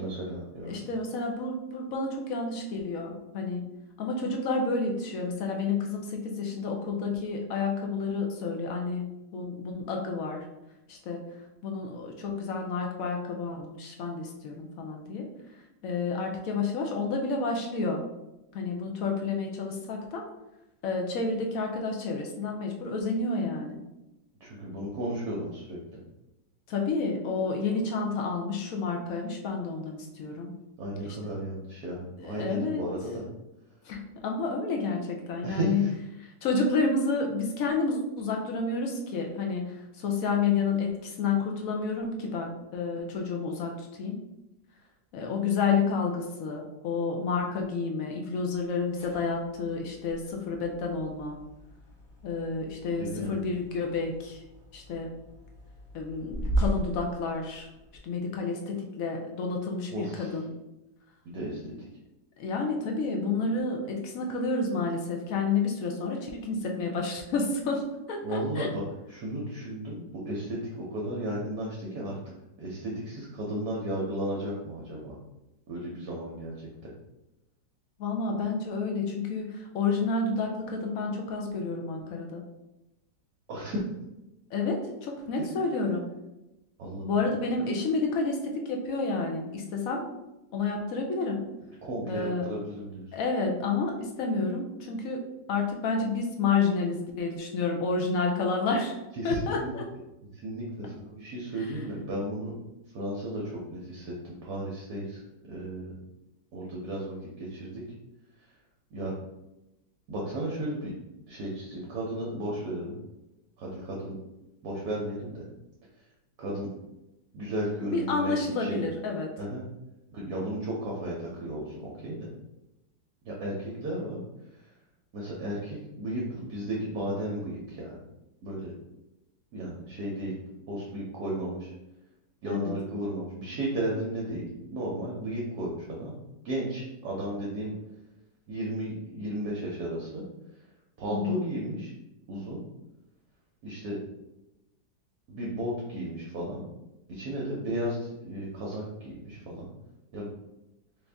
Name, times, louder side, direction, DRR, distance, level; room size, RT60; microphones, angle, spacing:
voice 1, 0.0-0.8 24.4-25.8 30.8-33.2 35.4-35.9 53.0-53.4 59.9-60.3 61.3-61.6 68.2-68.8 69.1-72.2 72.6-75.2 75.7-76.9 83.5-83.8 86.8-87.1 91.9-93.0 99.2-99.7 100.3-102.5 102.9-105.2 105.5-105.9 106.5-107.8 108.9-109.1 110.1-110.9 111.3-113.0 113.6-114.1 114.6-115.4 116.4-116.7 117.3-118.8 119.4-119.6 120.1-122.3 123.2-124.2 125.1-128.0 128.4-128.7 129.5-130.3 130.7-131.7 132.4-136.1 136.4-137.7 138.5-140.2 141.0-141.9 142.3-142.6 143.6-144.0 145.3-146.6 147.1-149.7 150.1-150.3, right 1 dB, 65° right, -3 dB, 1.1 m, -34 dB
voice 2, 0.6-3.6 4.0-9.1 9.3-10.4 10.9-11.2 11.6-15.3 15.8-18.0 18.5-20.2 20.8-23.8 26.7-30.5 31.0-31.2 32.2-32.8 33.8-35.8 36.2-44.2 45.1-51.4 52.2-54.4 54.7-55.1 55.9-57.7 58.0-60.5 61.4-61.6 62.4-67.8 68.1-68.7 78.0-82.4 84.5-86.0 87.0-90.1 90.5-91.4 92.1-92.4 93.1-95.2 95.5-99.0 99.2-99.9 101.6-101.7 117.8-119.3 132.5-132.7 141.1-141.4, left 4 dB, 70° left, 2 dB, 0.8 m, -30 dB
sound 1, 48.9-58.0, right 1 dB, 15° left, 1.0 m, -37 dB
3.7 x 2.5 x 3.3 m, 0.94 s
omnidirectional pair, 2.0 m